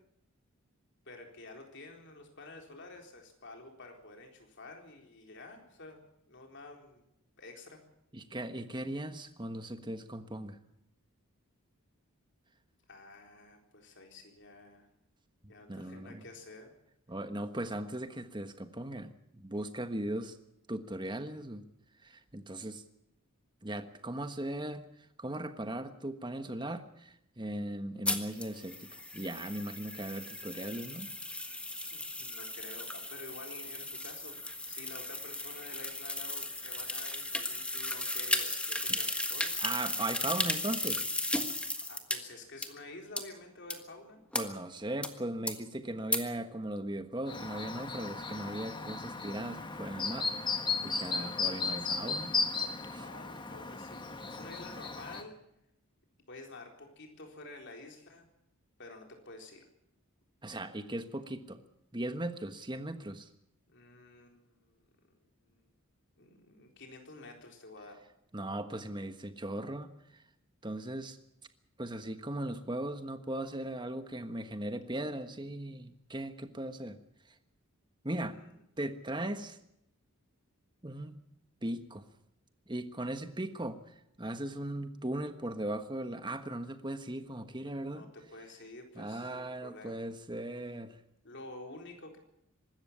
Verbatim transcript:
Pero que ya lo tienen los paneles solares, es para algo para poder enchufar y ya, o sea, no es nada extra. ¿Y qué, y qué harías cuando se te descomponga? Ah, pues ahí sí ya, ya no tendría nada No, que hacer. o- no, pues antes de que te descomponga, busca videos tutoriales, güey. Entonces, ya, ¿cómo hacer, cómo reparar tu panel solar en, en una isla desértica? Y ya, me imagino que va a haber tutoriales, ¿no? No creo, ah, pero igual en tu caso, si la otra persona de la isla al lado se va a nadar en un no quiere, ya te quedaste solo. Ah, ¿hay fauna entonces? Ah, pues es que es una isla, obviamente va a haber fauna. Pues no sé, pues me dijiste que no había como los videojuegos, que no había náufragos, que no había cosas tiradas por el mar. Dije, a lo mejor y no hay fauna. No, pues sí, como es una isla normal, puedes nadar poquito fuera de la isla, pero no te puedes ir. O sea, ¿y qué es poquito? ¿Diez metros? ¿Cien metros? Mm, quinientos metros te voy a dar. No, pues si me diste un chorro. Entonces, pues así como en los juegos no puedo hacer algo que me genere piedras, ¿sí? ¿Qué, qué puedo hacer? Mira, te traes un pico y con ese pico haces un túnel por debajo de la... Ah, pero no te puedes ir como quiera, ¿verdad? No te puedes ir, pues ese es el Ah, no problema. puede ser. Lo único que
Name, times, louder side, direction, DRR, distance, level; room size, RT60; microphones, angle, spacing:
voice 1, 1.1-6.0 6.3-7.0 7.4-7.8 12.9-14.9 15.5-16.7 31.9-39.5 41.9-44.2 51.0-51.8 52.9-55.4 56.3-58.3 58.8-59.7 63.7-64.8 65.4-65.7 66.2-68.0 78.3-78.6 87.9-90.1 91.2-92.2, left 2 dB, 55° left, 3 dB, 4.1 m, -50 dB
voice 2, 8.1-10.6 15.4-16.3 17.1-20.4 20.7-21.6 22.0-22.8 23.6-24.8 25.2-31.1 31.7-31.9 38.9-39.0 39.6-41.0 44.3-50.3 50.8-52.3 52.8-53.1 60.4-61.6 61.9-63.3 68.3-70.2 70.6-71.2 71.8-77.0 78.0-78.3 78.8-79.6 80.8-81.2 81.6-82.0 82.7-88.1 88.9-91.0, right 1 dB, 20° right, 9 dB, 1.3 m, -38 dB
sound 1, 28.1-42.2 42.6-42.7 43.2-43.3 43.7-43.8 44.3-44.4 45.0-45.1 45.5-45.6 46.1-46.2, left 2 dB, 5° left, 1.4 m, -35 dB
Chirp tweet, 47.3-55.2, left 4 dB, 20° left, 1.3 m, -35 dB
24.5 x 13.0 x 8.6 m, 0.80 s
head